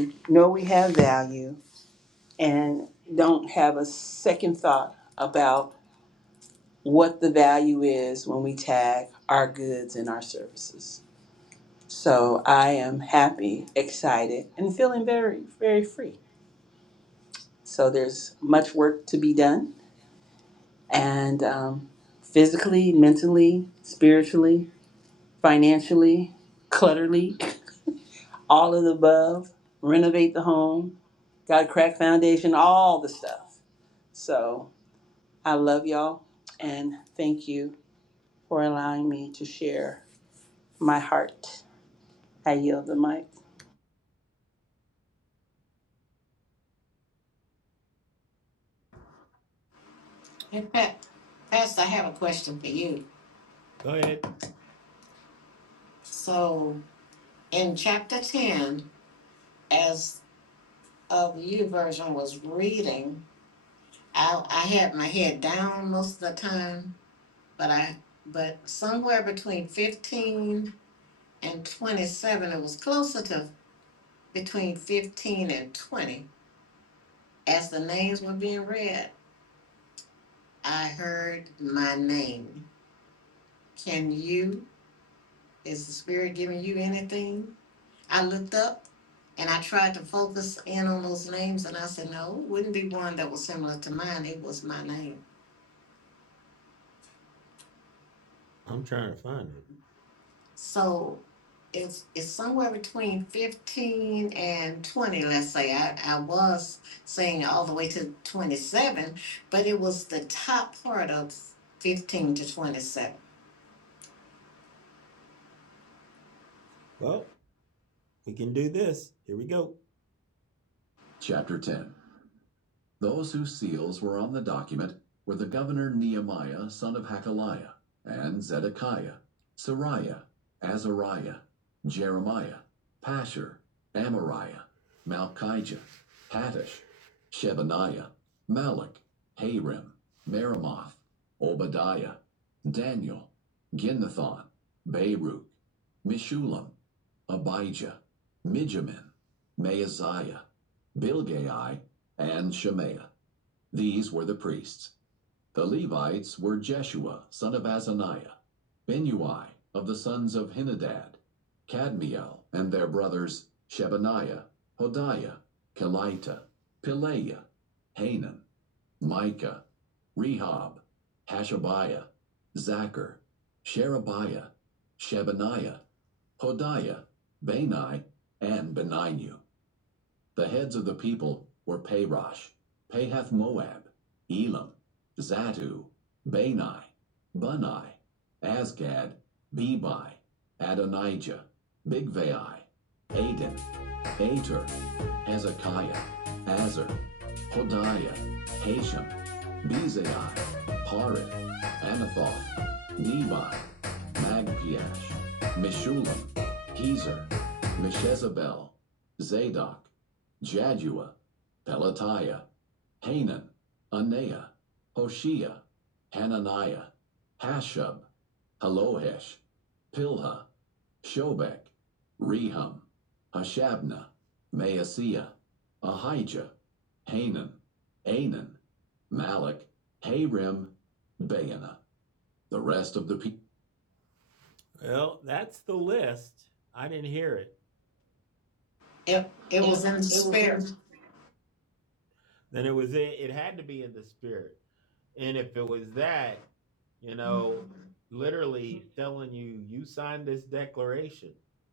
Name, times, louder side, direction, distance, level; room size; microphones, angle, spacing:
voice 1, 0.0-1.5 2.4-4.9 5.2-5.7 6.8-11.0 11.9-16.1 17.7-19.7 20.9-21.8 22.3-24.6 25.4-26.3 26.7-27.6 28.1-28.2 28.5-29.4 29.8-30.9 31.5-33.4 34.2-34.6 35.4-36.2 36.6-37.7 38.5-40.0 40.8-41.6 42.5-43.2, left 1 dB, ahead, 0.3 m, -22 dB
voice 2, 49.8-53.4 53.7-53.8 54.6-54.8 55.1-58.9 59.7-60.2 61.1-63.2 63.9-66.9 67.6-68.0 68.2-70.7 71.4-73.5 74.3-76.3 77.5-79.1 80.6-82.6 83.8-84.6 85.6-87.5 88.1-88.7 89.4-95.2 100.6-101.2 101.7-111.4 111.8-113.2 114.1-114.3 115.2-115.3 115.9-116.0 116.8-116.9 121.1-121.3 239.1-240.7 241.1-241.2 247.2-247.4, left 2 dB, 75° left, 0.9 m, -28 dB
voice 3, 53.8-54.2 98.7-99.6 117.0-117.2 118.3-119.7 121.2-122.2 123.0-125.0 125.3-127.7 128.0-129.2 129.6-130.2 130.6-131.4 131.8-132.6 133.0-133.6 133.9-134.7 135.1-138.1 138.5-138.9 139.4-139.9 140.3-140.9 141.4-142.2 142.6-143.3 143.7-144.5 144.9-145.4 146.0-146.7 147.3-148.0 148.4-149.1 149.6-150.4 150.9-151.8 152.2-153.1 153.7-154.9 155.5-158.3 158.9-161.1 161.7-163.4 163.7-164.4 164.8-165.4 165.8-166.4 166.8-167.4 168.0-168.4 169.0-169.6 170.2-170.8 171.3-172.1 172.5-173.2 173.7-174.5 175.0-175.8 176.4-177.0 177.4-178.0 178.4-179.4 180.4-181.4 181.7-182.5 182.9-183.8 184.3-184.7 185.2-185.9 186.3-186.9 187.3-188.0 188.4-189.2 189.5-190.2 190.6-191.4 191.8-192.6 193.1-193.6 194.2-194.7 195.3-196.1 196.5-196.9 197.5-198.2 198.6-199.1 199.6-200.4 200.8-201.3 201.8-202.5 203.0-203.6 204.2-205.1 205.6-206.3 206.7-207.3 207.8-208.7 209.2-209.8 210.4-211.1 211.7-212.4 213.0-213.5 213.9-214.5 215.0-215.6 216.1-216.9 217.4-218.0 218.6-219.4 219.9-220.4 221.0-221.6 222.2-222.8 223.3-224.1 224.5-225.3 225.8-226.5 227.1-227.6 228.0-228.5 229.1-229.6 230.0-230.7 231.2-231.8 232.5-233.3 234.8-236.2 236.7-237.5 239.6-239.8 240.1-240.7 242.5-244.5 245.2-246.4 247.0-247.6 248.1-251.3, right 5 dB, 70° right, 0.4 m, -30 dB
sound 1, 193.1-208.3, left 2 dB, 40° left, 0.7 m, -35 dB
3.4 x 2.4 x 3.3 m
head